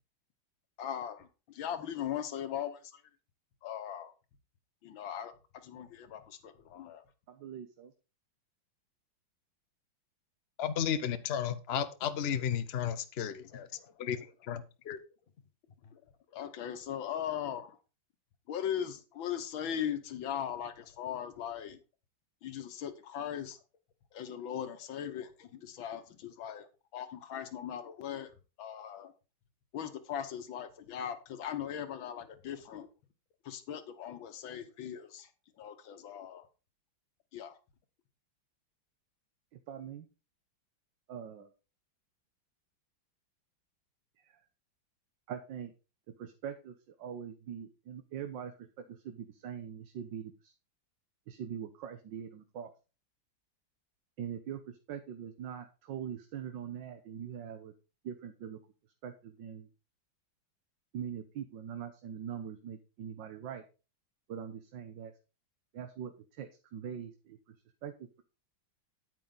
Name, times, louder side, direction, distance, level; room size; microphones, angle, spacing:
voice 1, 0.8-3.0 3.6-4.1 4.8-5.3 5.6-7.0 13.7-13.9 15.9-16.0 16.3-17.8 18.5-21.8 22.4-23.6 24.1-26.7 26.9-28.3 28.6-29.1 29.7-32.9 33.4-35.3 35.6-36.5 37.3-37.6, left 9 dB, 75° left, 1.9 m, -39 dB
voice 2, 7.3-7.9 39.5-40.1 41.1-41.5 44.2-44.4 45.3-45.7 46.2-50.5 51.3-52.7 54.2-57.7 58.0-58.6 59.0-59.7 60.9-63.6 64.3-65.1 65.7-67.5 67.8-68.2, right 8 dB, 70° right, 1.5 m, -42 dB
voice 3, 10.6-13.7 14.0-15.0, left 8 dB, 55° left, 0.7 m, -33 dB
9.1 x 9.1 x 3.9 m
omnidirectional pair, 2.2 m